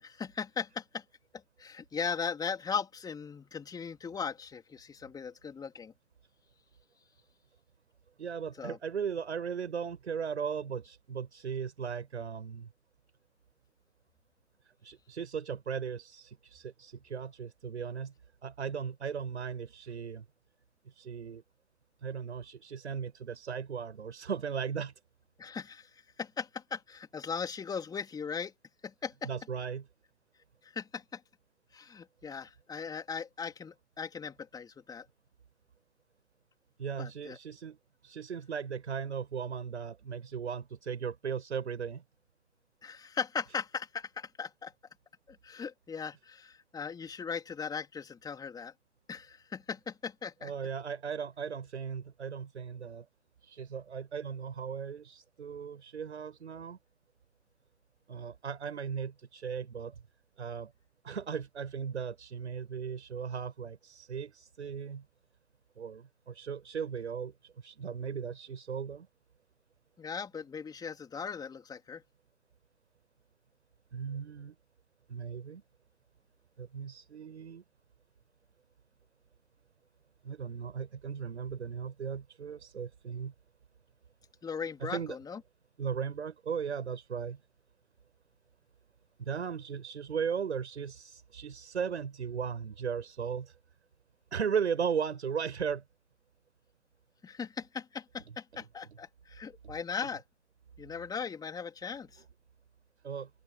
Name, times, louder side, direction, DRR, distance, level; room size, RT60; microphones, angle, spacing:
voice 1, 0.0-1.0 1.3-5.9 8.6-8.8 25.4-28.5 28.8-29.3 30.6-31.2 31.7-35.1 37.0-37.4 42.8-44.7 45.3-48.7 49.1-50.5 70.0-72.0 84.4-85.4 97.2-100.2 100.8-102.2, left 6 dB, 10° left, 3.8 m, -38 dB
voice 2, 8.2-12.7 14.8-18.1 18.4-20.3 20.9-21.4 22.0-24.9 29.2-29.9 36.8-37.8 38.0-42.0 50.4-53.1 53.4-56.8 58.1-59.9 60.4-60.7 61.0-65.1 65.8-69.1 73.9-74.5 75.1-75.6 76.6-77.6 80.2-83.3 84.8-85.2 85.8-87.4 89.2-93.6 94.3-95.8 103.0-103.3, right 7 dB, 70° right, 7.0 m, -37 dB
open air
figure-of-eight pair, 125°, 36 cm